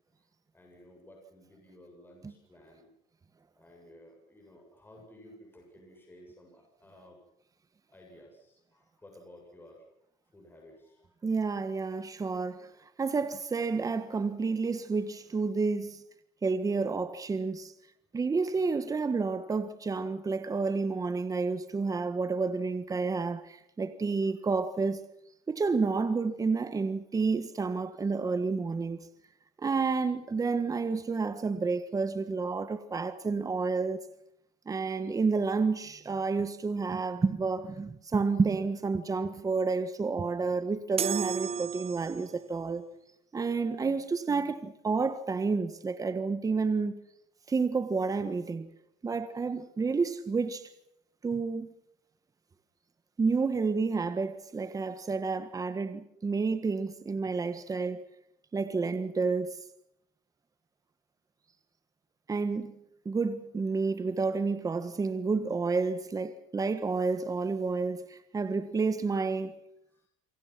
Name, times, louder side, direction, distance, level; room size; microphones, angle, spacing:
voice 1, 0.5-2.9 3.6-7.2 7.9-9.8 10.3-11.1 69.9-70.1, left 1 dB, 15° left, 7.6 m, -55 dB
voice 2, 11.2-16.0 16.4-17.7 18.1-25.1 25.5-29.0 29.6-34.1 34.6-42.8 43.3-47.0 47.5-48.7 49.0-50.7 51.2-51.7 53.2-58.0 58.5-59.6 62.3-62.8 63.0-69.6, right 4 dB, 20° right, 1.5 m, -30 dB
sound 1, 41.0-42.5, right 8 dB, 40° right, 1.1 m, -33 dB
27.5 x 24.5 x 6.1 m
cardioid pair, 110°, 16 cm